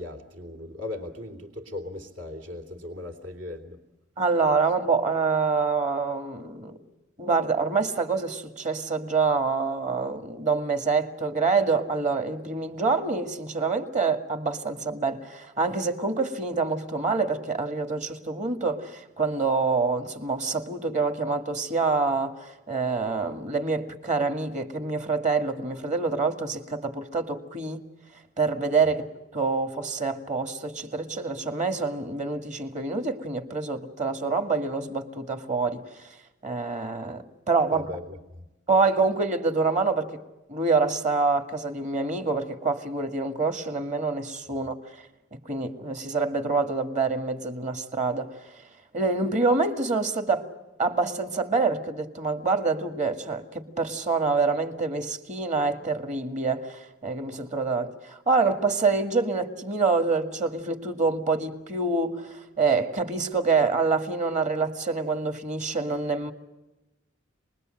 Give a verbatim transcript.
gli altri uno. Vabbè, ma tu in tutto ciò come stai? Cioè, nel senso, come la stai vivendo? Allora, vabbè, ehm, guarda, ormai sta cosa è successa già da un mesetto, credo. Allora, i primi giorni, sinceramente, abbastanza bene, anche se comunque è finita molto male perché è arrivato a un certo punto, quando insomma ho saputo che aveva chiamato sia eh, le mie più care amiche che mio fratello, che mio fratello tra l'altro si è catapultato qui per vedere che tutto fosse a posto, eccetera, eccetera. Cioè, a me sono venuti cinque minuti e quindi ho preso tutta la sua roba e gliel'ho sbattuta fuori. Eh, però vabbè. Vabbè, beh. Poi comunque gli ho dato una mano perché lui ora sta a casa di un mio amico, perché qua figurati non conosce nemmeno nessuno e quindi eh, si sarebbe trovato davvero in mezzo ad una strada. Eh, In un primo momento sono stata abbastanza bene perché ho detto, ma guarda tu che, cioè, che persona veramente meschina e terribile eh, che mi sono trovata davanti. Ora col passare dei giorni un attimino eh, ci ho riflettuto un po' di più, eh, capisco che alla fine una relazione quando finisce non è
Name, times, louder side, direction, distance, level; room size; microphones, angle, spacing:
voice 1, 0.0-3.8 37.7-38.5 44.6-44.7, left 2 dB, 75° right, 3.3 m, -38 dB
voice 2, 4.2-6.8 7.2-27.9 28.4-29.1 29.3-36.1 36.4-37.9 38.7-40.2 40.5-44.7 45.3-48.4 48.9-50.5 50.8-66.3, right 4 dB, 40° right, 2.0 m, -26 dB
27.5 x 21.5 x 7.7 m
head